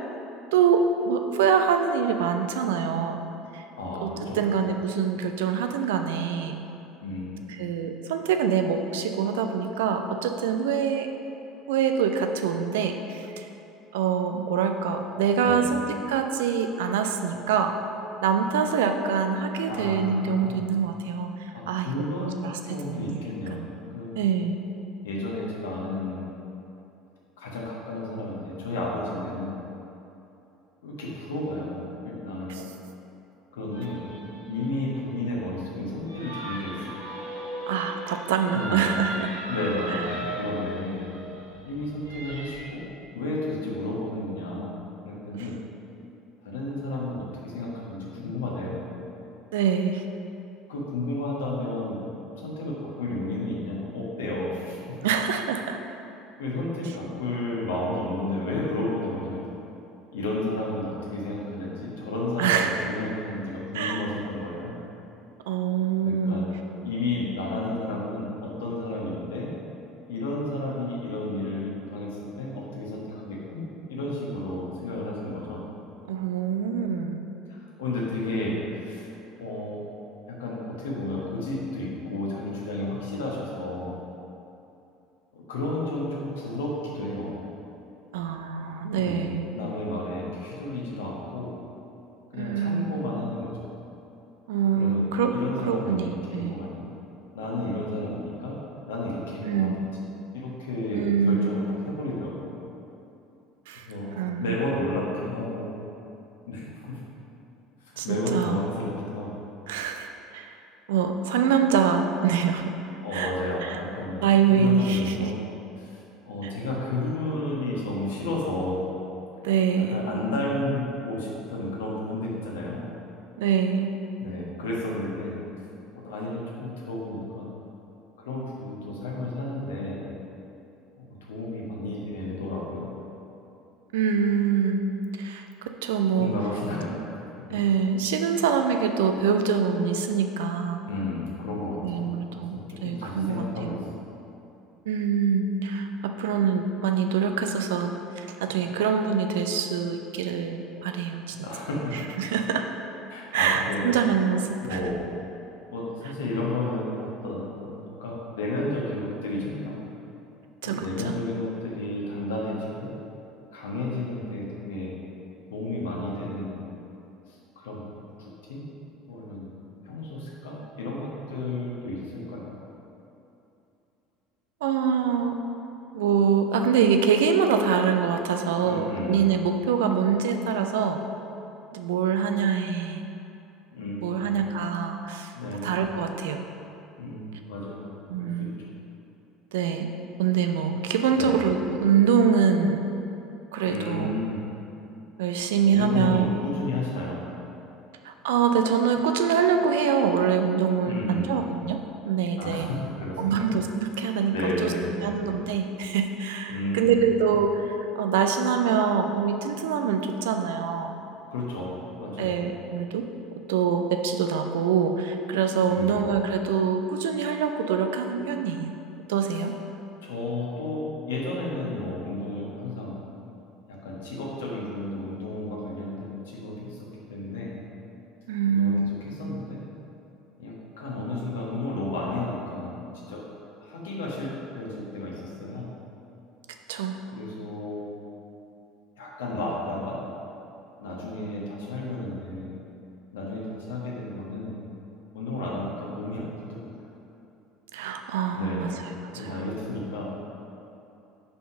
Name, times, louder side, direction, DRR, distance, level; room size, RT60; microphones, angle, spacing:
voice 1, 0.5-3.2 3.5-3.6 4.0-6.6 7.6-11.1 11.7-13.5 13.9-17.8 18.2-21.9 22.2-22.6 22.9-23.3 23.5-23.7 24.2-24.6 32.5-32.7 37.7-39.3 39.9-40.0 45.3-45.4 49.5-50.0 55.0-55.8 62.4-62.8 63.7-64.0 65.5-66.4 76.1-77.2 88.1-89.5 92.4-93.0 94.5-95.3 95.7-96.6 99.4-99.8 100.9-101.5 103.7-103.9 104.2-104.5 108.0-108.6 109.7-110.5 110.9-112.7 113.1-113.3 113.6-113.8 114.2-115.3 116.4-116.5 119.4-120.0 123.4-123.9 133.9-134.8 135.2-135.4 135.8-136.3 136.9-137.1 137.5-140.8 141.8-143.8 144.9-151.4 152.2-152.7 153.3-154.8 160.6-161.1 174.6-175.4 175.9-181.0 181.7-183.0 184.0-185.3 185.6-186.4 188.1-188.5 189.5-189.9 190.2-192.8 193.5-194.1 195.2-196.3 198.0-201.8 202.0-202.7 203.2-204.3 204.6-204.7 205.0-210.9 212.2-213.1 213.5-218.7 219.1-219.5 228.3-228.9 236.7-237.0 247.7-248.7 249.0-249.4, right 7 dB, 70° right, 6 dB, 0.4 m, -25 dB
voice 2, 3.8-4.4 7.0-7.4 15.4-15.7 19.7-20.5 21.5-23.6 23.9-24.2 25.0-26.3 27.4-29.5 30.8-32.5 33.5-34.0 34.5-37.0 38.5-39.0 39.5-41.0 41.6-42.8 43.1-44.7 45.0-45.5 46.4-48.8 50.7-52.0 52.4-55.0 56.4-59.4 60.1-64.7 66.0-66.5 66.8-69.5 70.1-73.6 73.9-75.6 77.5-79.1 79.4-79.8 80.3-83.9 85.3-87.3 88.9-91.5 92.3-93.5 94.7-95.1 95.3-96.8 97.3-98.6 98.8-99.7 100.3-102.5 103.8-104.1 104.4-105.7 106.5-107.0 107.8-109.3 113.0-115.4 115.8-116.0 116.2-118.8 119.9-122.8 124.2-125.4 125.9-127.5 128.2-130.0 131.0-132.9 136.2-136.9 140.9-143.8 151.4-152.1 153.1-153.8 154.6-155.0 155.7-159.8 160.6-162.9 163.5-164.9 165.5-166.6 167.3-167.8 168.2-168.6 169.1-169.5 169.8-172.5 178.6-179.2 183.7-184.2 185.3-185.7 187.0-187.9 188.2-188.7 191.1-191.3 193.6-194.4 195.7-197.2 200.8-201.3 202.4-202.6 203.0-203.2 204.3-205.2 206.5-207.0 211.3-211.7 212.0-212.3 215.7-215.9 219.3-219.4 220.0-223.0 223.7-227.5 228.4-229.6 230.4-232.8 233.1-233.2 233.6-235.7 237.1-237.9 239.0-240.0 240.8-242.5 243.1-244.5 245.1-246.7 248.3-248.7 249.2-250.1, left 2 dB, 70° left, -3 dB, 1.1 m, -32 dB
sound 1, 33.7-42.6, right 1 dB, 90° right, 1.1 m, -37 dB
5.4 x 4.2 x 5.4 m, 2.8 s
figure-of-eight pair, 65°, 0 cm